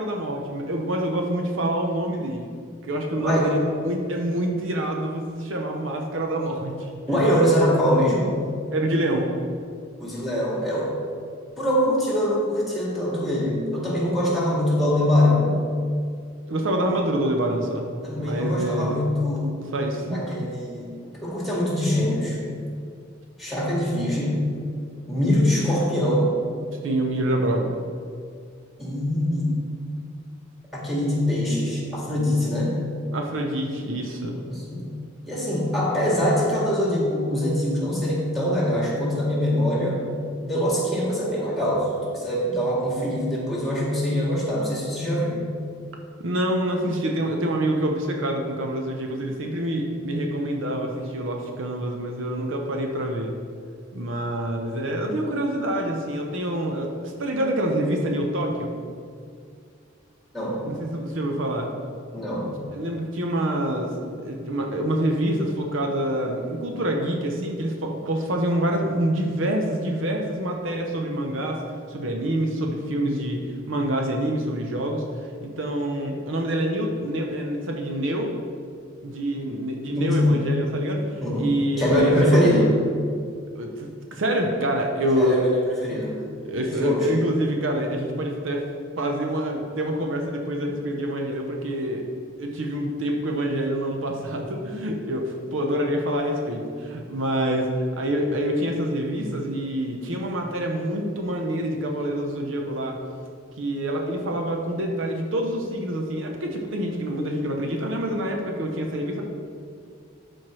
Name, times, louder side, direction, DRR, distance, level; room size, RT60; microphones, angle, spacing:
voice 1, 0.0-2.5 2.8-7.2 8.7-9.3 16.5-17.9 18.2-19.0 19.7-20.3 26.8-27.8 33.1-34.4 46.2-53.3 53.9-58.7 60.6-61.7 62.7-71.6 71.9-73.4 73.7-75.0 75.4-78.3 79.0-82.7 83.5-85.4 86.4-88.6 89.0-92.0 92.4-103.0 103.6-109.2, right 1 dB, 80° right, 2 dB, 0.8 m, -26 dB
voice 2, 3.2-3.5 7.1-8.4 10.0-10.9 11.6-15.6 18.0-19.6 20.1-22.4 23.4-24.4 25.1-26.3 28.8-29.5 30.7-32.8 34.4-34.9 35.2-40.1 40.4-41.9 42.1-45.4 60.3-60.6 62.1-62.5 80.0-80.3 81.2-82.8 85.2-86.3 86.7-87.1, equal, ahead, -5 dB, 1.9 m, -23 dB
12.0 x 4.5 x 3.2 m, 2.2 s
head